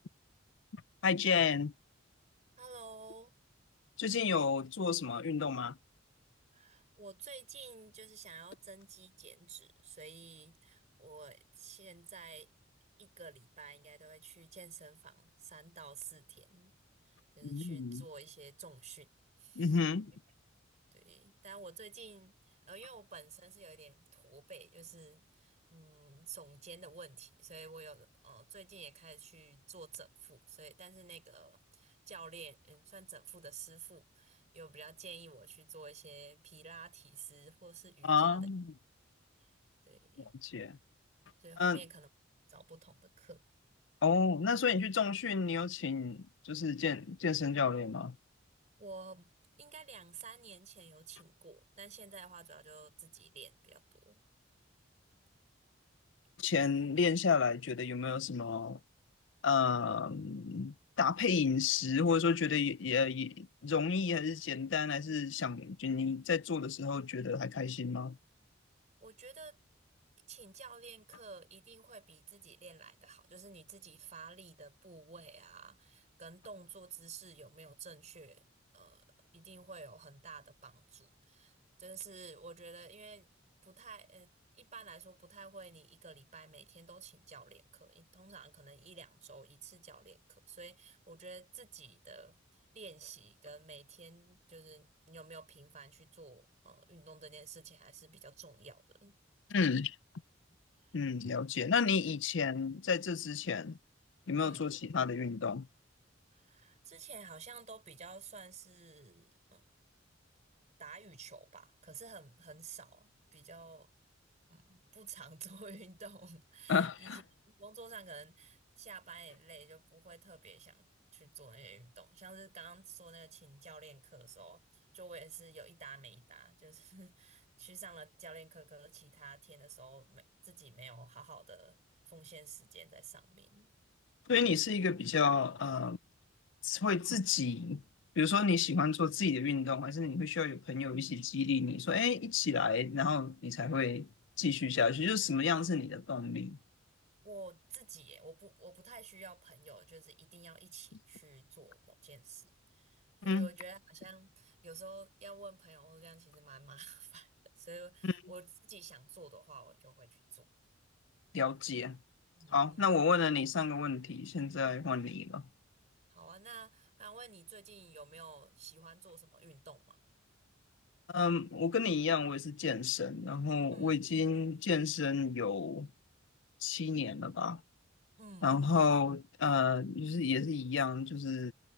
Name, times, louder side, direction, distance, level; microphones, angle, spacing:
voice 1, 1.0-1.7 4.0-5.8 17.4-18.0 19.6-20.1 38.0-38.7 40.4-40.8 41.6-41.8 44.0-48.2 56.4-58.8 59.4-68.2 99.5-100.0 100.9-103.8 104.3-105.7 116.7-117.2 134.3-136.0 136.6-137.8 138.2-144.1 144.4-146.6 153.2-153.5 158.0-158.1 161.3-162.0 162.5-165.4 171.1-175.9 176.6-177.6 178.4-181.5, left 5 dB, 75° left, 0.6 m, -31 dB
voice 2, 2.6-3.3 6.5-12.5 13.0-16.7 17.1-19.1 19.4-19.7 20.9-38.4 39.4-39.5 39.9-40.3 41.4-42.1 42.5-43.4 48.8-54.2 69.0-69.6 70.3-78.4 78.7-79.0 79.3-83.3 83.6-92.4 92.7-99.2 100.8-101.0 104.4-104.7 106.3-109.6 110.8-113.9 114.5-131.8 132.1-133.7 147.2-157.3 157.6-160.5 162.4-162.9 166.1-170.0 173.7-174.0 178.2-178.9, right 4 dB, 40° right, 4.1 m, -52 dB
head